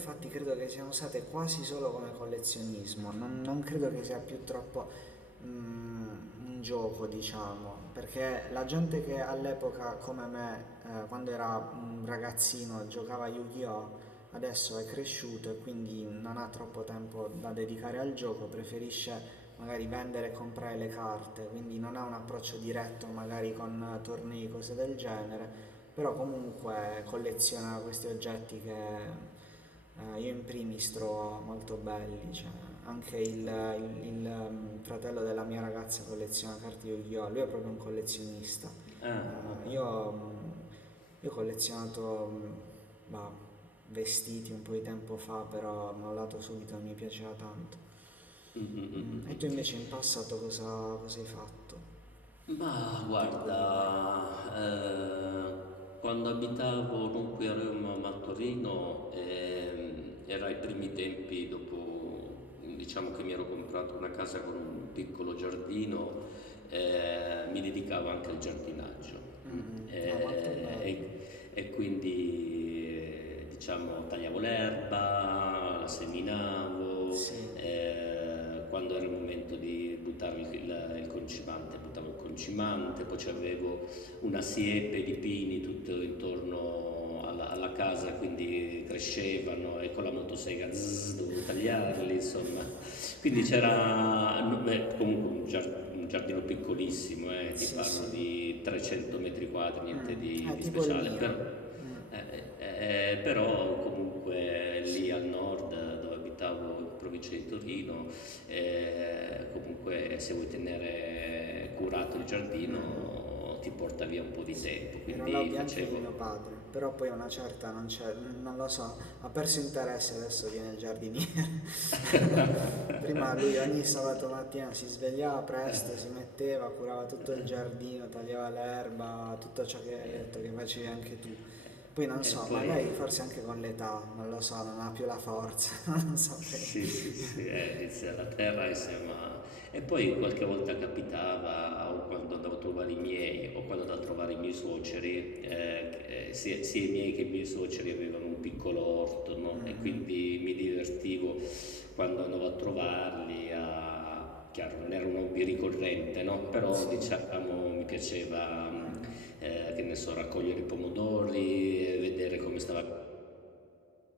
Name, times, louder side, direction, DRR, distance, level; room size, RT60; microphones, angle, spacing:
voice 1, 0.0-4.9 5.4-13.9 14.3-19.2 19.6-25.5 26.0-29.3 30.0-38.7 39.2-40.6 41.2-42.6 43.1-43.4 43.9-47.7 48.9-51.8 53.0-53.9 69.4-71.1 77.1-77.6 91.3-92.0 92.3-92.7 93.3-93.5 97.6-98.2 99.9-101.4 101.8-102.1 104.8-105.2 112.6-113.2 114.5-122.5 123.0-131.6 132.0-137.8 138.1-138.3 149.5-150.1 156.7-157.2 158.7-159.3, right 1 dB, 10° right, 5 dB, 1.4 m, -38 dB
voice 2, 39.0-39.8 48.5-49.4 52.5-55.6 56.0-69.2 69.5-71.0 71.3-77.3 77.6-101.4 102.1-115.5 115.8-116.0 121.9-123.7 125.6-125.8 127.1-127.5 130.1-130.2 131.6-131.7 132.2-132.8 136.5-154.3 154.5-162.8, left 2 dB, 40° left, 2 dB, 2.3 m, -35 dB
29.5 x 14.5 x 9.6 m, 3.0 s
head